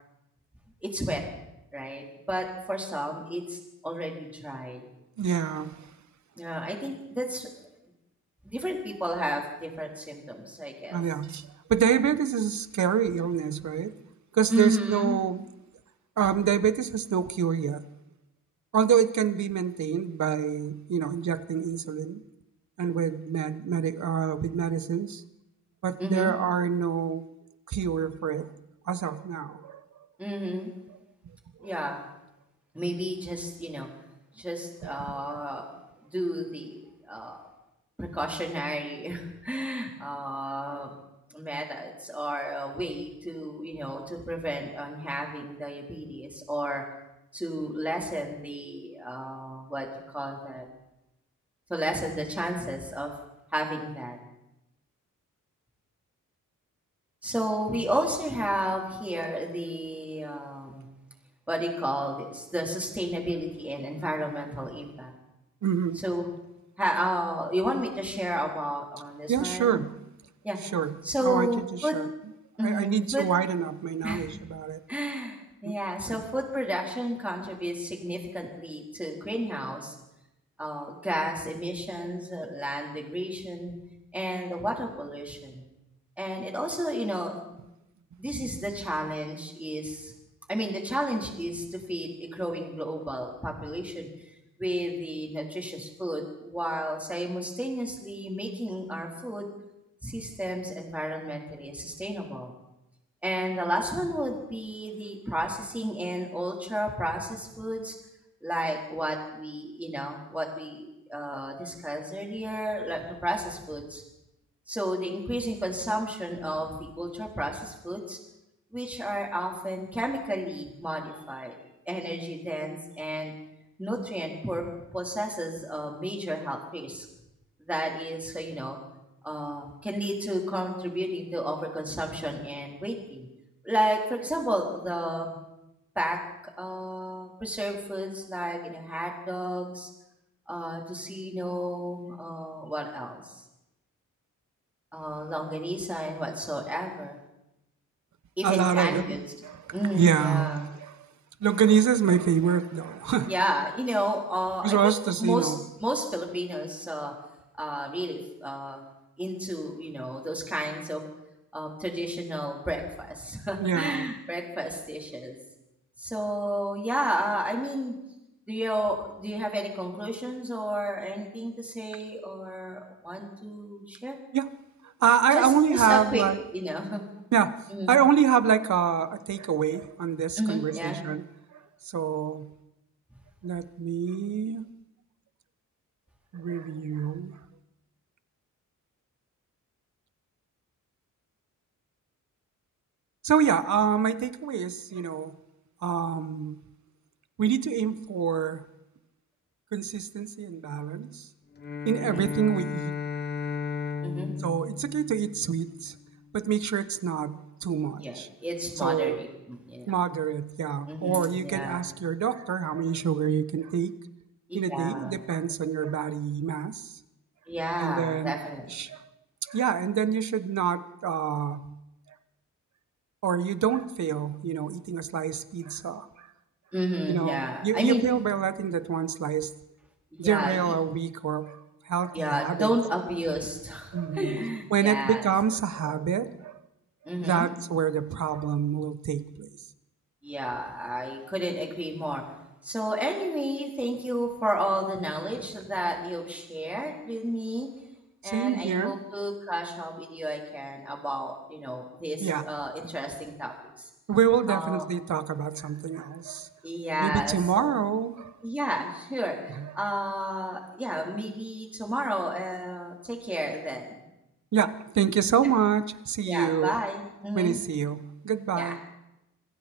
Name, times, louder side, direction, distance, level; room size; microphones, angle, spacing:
voice 1, 0.8-1.2 1.7-4.9 6.4-7.5 8.4-11.0 14.5-15.2 26.0-26.4 30.2-30.7 31.6-32.1 32.7-33.9 34.3-35.7 36.1-37.4 38.0-40.9 41.3-46.8 47.3-50.6 51.7-53.1 53.5-54.2 57.2-60.8 61.5-65.1 66.0-66.3 66.8-69.8 70.4-70.6 71.0-72.0 72.6-73.3 74.0-74.3 74.9-79.9 80.6-83.7 84.1-85.6 86.2-87.6 88.2-90.1 90.5-94.1 94.6-99.5 100.0-102.5 103.2-107.9 108.4-114.0 114.7-118.2 118.7-121.6 121.9-123.3 123.8-124.7 124.9-127.0 127.6-128.8 129.2-133.3 133.6-135.3 136.0-136.2 136.6-139.9 140.5-143.4 144.9-147.2 148.4-149.2 149.7-150.7 153.3-155.5 155.8-157.1 157.6-158.8 159.2-161.0 161.5-165.4 166.0-167.9 168.5-174.2 175.3-176.3 176.5-177.1 177.7-177.9 180.4-181.0 202.0-202.3 204.0-204.3 208.0-209.9 210.9-211.9 214.5-215.2 217.5-218.7 226.7-228.0 230.1-230.7 232.1-235.3 237.1-237.5 240.2-242.2 242.6-247.7 248.2-253.9 254.5-254.9 256.6-257.7 258.4-264.0 266.3-267.6 268.5-268.8, equal, 5° right, 4.2 m, -32 dB
voice 2, 5.2-5.9 10.9-13.9 14.3-15.5 16.2-17.9 18.7-22.2 22.8-25.2 25.8-27.3 27.7-28.5 28.9-29.8 34.8-35.4 65.6-66.0 69.3-70.0 70.7-71.5 71.8-72.1 72.6-74.8 75.6-75.8 148.4-149.1 149.4-151.0 151.4-153.3 154.6-155.6 163.6-164.1 174.3-174.5 175.0-176.4 177.3-177.6 177.9-181.2 181.9-182.5 183.4-184.6 186.3-187.3 193.2-195.3 195.8-196.6 197.4-198.7 199.7-201.3 201.8-203.0 204.4-205.9 206.3-208.3 208.8-209.2 209.9-213.9 214.5-216.8 217.8-218.4 218.7-219.1 219.4-221.7 223.2-226.3 227.1-229.5 230.2-231.6 231.9-232.7 233.9-234.4 234.7-236.6 237.2-239.5 248.2-249.0 252.2-252.5 254.1-256.5 257.0-258.3 259.6-259.7 264.5-266.7 267.3-268.8, right 8 dB, 60° right, 1.2 m, -26 dB
Bowed string instrument, 201.5-205.9, left 5 dB, 30° left, 1.3 m, -34 dB
28.5 x 26.0 x 4.5 m
wide cardioid pair, 175°, 32 cm